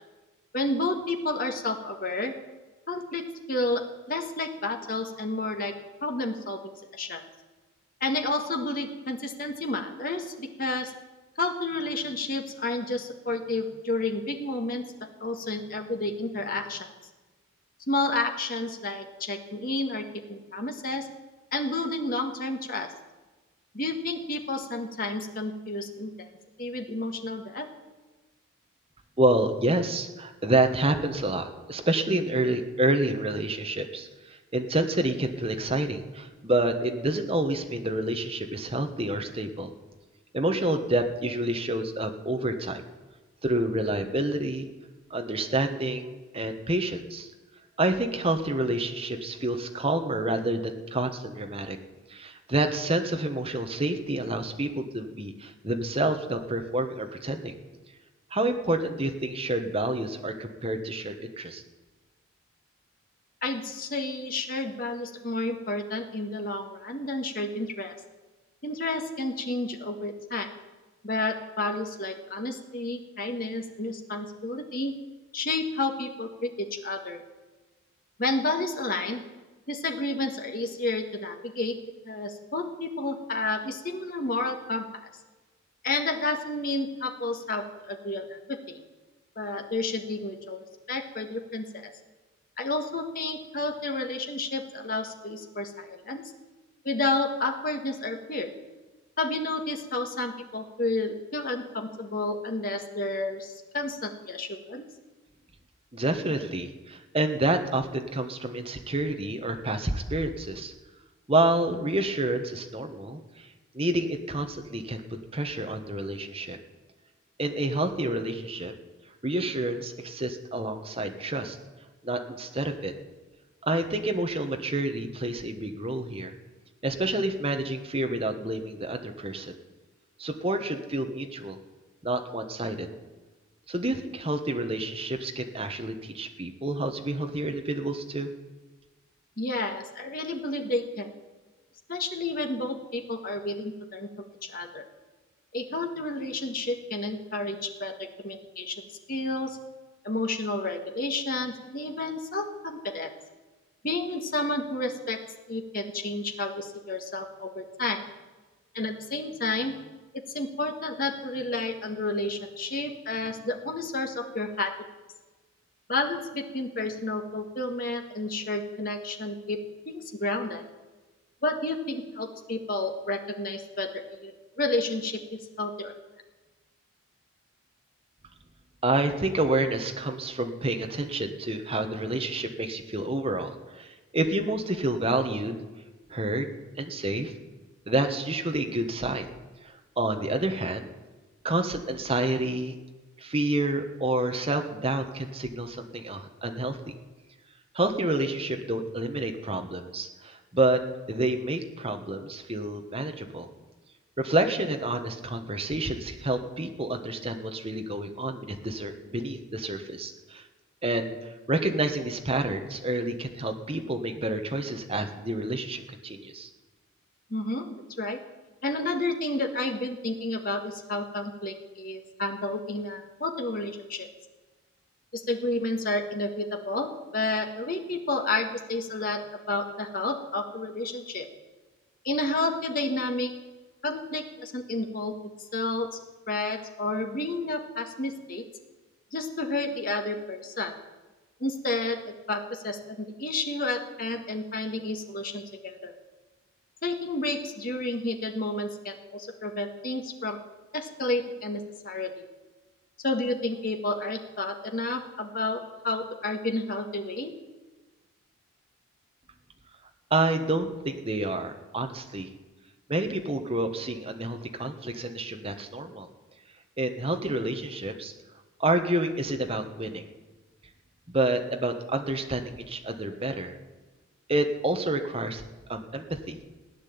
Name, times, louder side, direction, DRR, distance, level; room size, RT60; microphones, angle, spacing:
voice 1, 0.5-2.3 2.9-5.7 6.0-7.2 8.0-10.9 11.4-16.9 17.9-21.1 21.5-22.9 23.7-26.3 26.6-27.7 63.4-67.9 68.6-70.5 71.0-74.9 75.3-77.2 78.2-79.2 79.7-81.8 82.0-84.8 85.8-88.8 89.3-91.9 92.6-96.2 96.8-98.5 99.2-104.8 139.4-141.1 141.9-144.1 144.4-144.8 145.5-148.8 149.1-149.6 150.0-153.1 153.8-155.2 155.5-158.0 158.7-159.7 160.3-164.7 165.9-169.6 169.8-170.7 171.4-176.0 217.3-217.7 218.0-218.2 218.6-224.1 225.1-231.3 232.0-233.3 233.8-236.0 236.3-238.4 239.1-240.7 241.4-245.9 246.8-250.4 250.7-252.1 253.0-257.3, left 2 dB, 45° left, 5 dB, 1.7 m, -31 dB
voice 2, 29.2-39.7 40.3-42.8 43.4-44.7 45.1-47.3 47.8-51.8 52.1-57.5 58.3-61.6 105.9-110.7 111.3-113.5 113.7-116.6 117.4-118.7 119.2-121.6 122.0-122.9 123.7-126.3 126.8-129.6 130.2-131.6 132.0-132.9 133.7-138.3 178.8-185.6 186.1-186.5 186.8-187.3 187.9-189.3 189.6-190.9 191.4-192.8 193.2-196.8 197.7-200.8 201.1-203.5 204.2-210.4 210.8-216.5 260.1-262.3 262.9-266.1 266.8-268.1 268.6-270.1 271.1-273.5 274.3-275.4 275.7-276.4, right 1 dB, 30° right, 6 dB, 1.3 m, -28 dB
16.0 x 10.0 x 8.6 m, 1.2 s
head